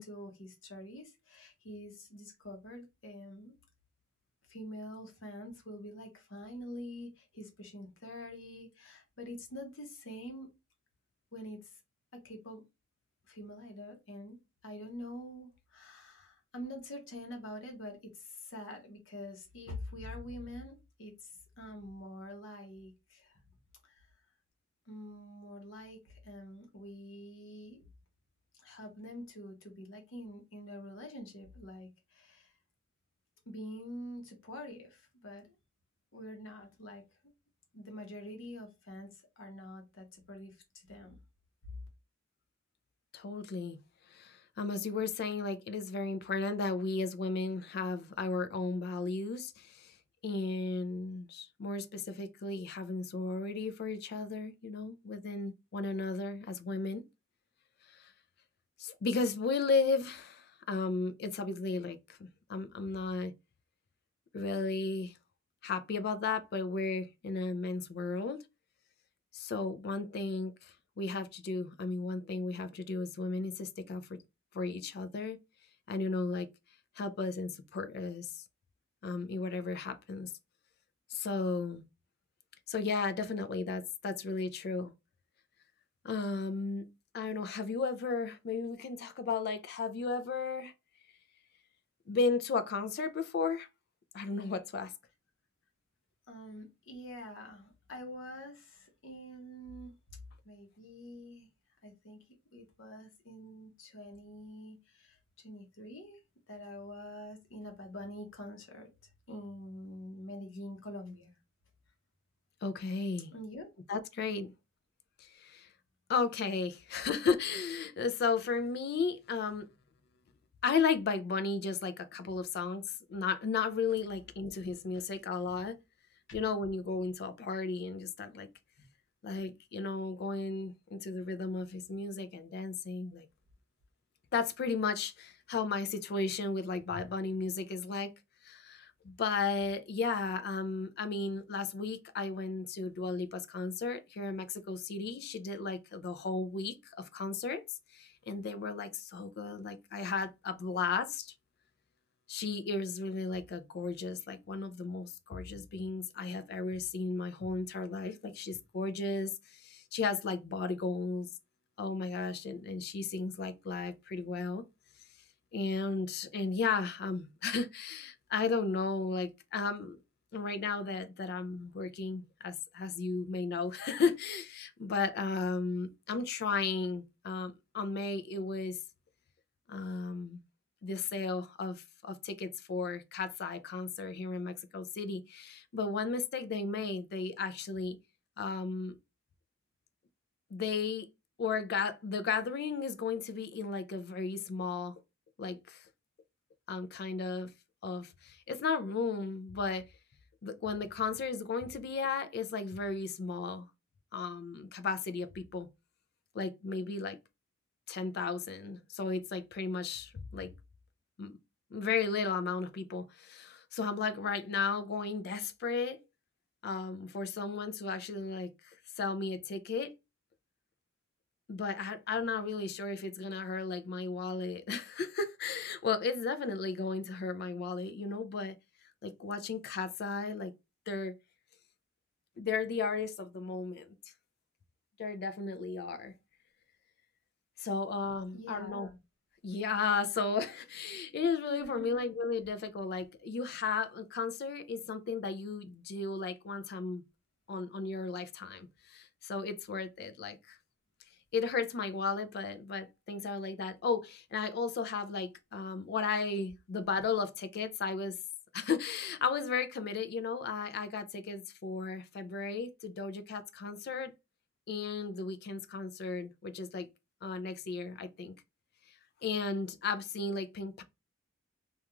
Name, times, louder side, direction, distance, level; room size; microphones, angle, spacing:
voice 1, 0.0-3.5 4.5-10.5 11.3-11.8 12.1-12.6 13.3-23.4 23.8-24.1 24.9-27.9 28.5-32.5 33.5-35.5 36.1-37.0 37.7-41.2 41.6-41.7 96.3-100.2 100.4-101.5 101.8-102.2 102.5-106.2 106.5-108.9 109.3-111.3 113.3-113.7 238.3-239.0 241.6-242.1, left 1 dB, 70° left, 0.8 m, -46 dB
voice 2, 43.1-43.8 44.1-49.9 50.2-57.0 58.8-63.3 64.3-65.1 65.6-68.4 69.3-74.2 74.5-75.4 75.9-76.5 77.0-78.4 79.0-80.3 81.1-81.8 82.7-84.9 86.0-90.7 92.1-93.7 94.1-94.9 112.6-113.3 113.9-114.5 115.3-115.7 116.1-119.7 120.6-125.8 126.3-128.5 129.2-133.3 134.3-138.1 138.4-147.6 147.9-151.3 152.3-161.3 161.8-164.6 165.5-170.0 170.3-178.8 179.7-180.4 180.8-188.0 188.4-189.0 190.5-191.1 191.4-194.9 195.4-195.8 196.7-197.5 197.8-199.8 200.4-203.7 204.1-205.7 206.3-207.2 207.9-210.5 211.2-211.3 211.7-216.0 216.6-219.9 221.5-228.6 229.0-230.5 230.9-231.1 232.4-233.9 235.0-236.1 237.6-238.9 239.4-247.0 247.5-250.6 251.3-258.2 258.5-264.1 264.7-266.9 267.2-268.3 269.2-270.8, left 4 dB, 50° left, 0.3 m, -35 dB
2.3 x 2.3 x 2.9 m
head